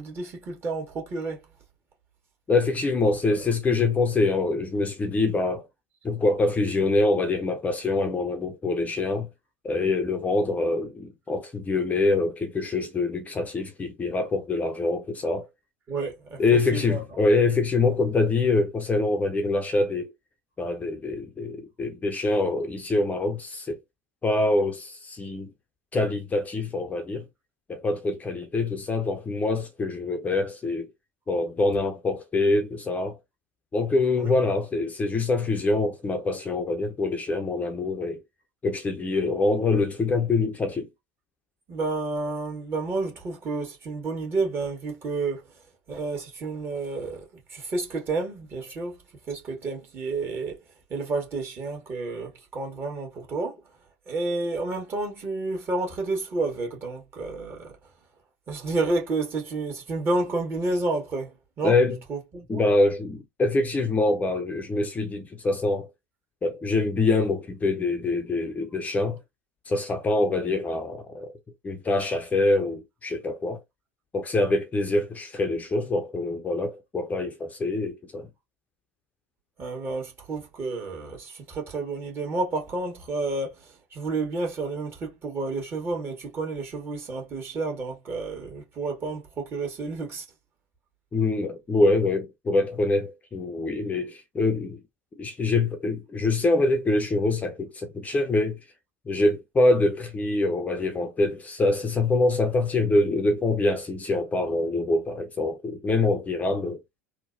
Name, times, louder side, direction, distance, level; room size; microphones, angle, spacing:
voice 1, 0.0-1.4 3.0-3.5 15.9-16.4 16.7-17.0 34.2-34.3 41.7-45.4 45.9-47.2 47.5-49.0 49.3-50.6 50.9-53.6 54.1-57.7 58.5-61.8 62.1-62.6 79.6-90.2, right 3 dB, 35° right, 1.6 m, -30 dB
voice 2, 2.5-5.7 6.0-9.3 9.6-15.5 16.4-20.1 20.6-23.8 24.2-25.5 25.9-27.3 27.7-30.9 31.3-33.2 33.7-38.2 38.6-40.9 61.6-62.0 62.5-65.9 66.4-69.2 69.7-71.3 71.6-73.6 74.1-78.3 91.1-94.8 95.2-98.6 99.1-106.8, left 2 dB, 20° left, 0.7 m, -25 dB
3.7 x 2.2 x 2.6 m
figure-of-eight pair, 75°, 7 cm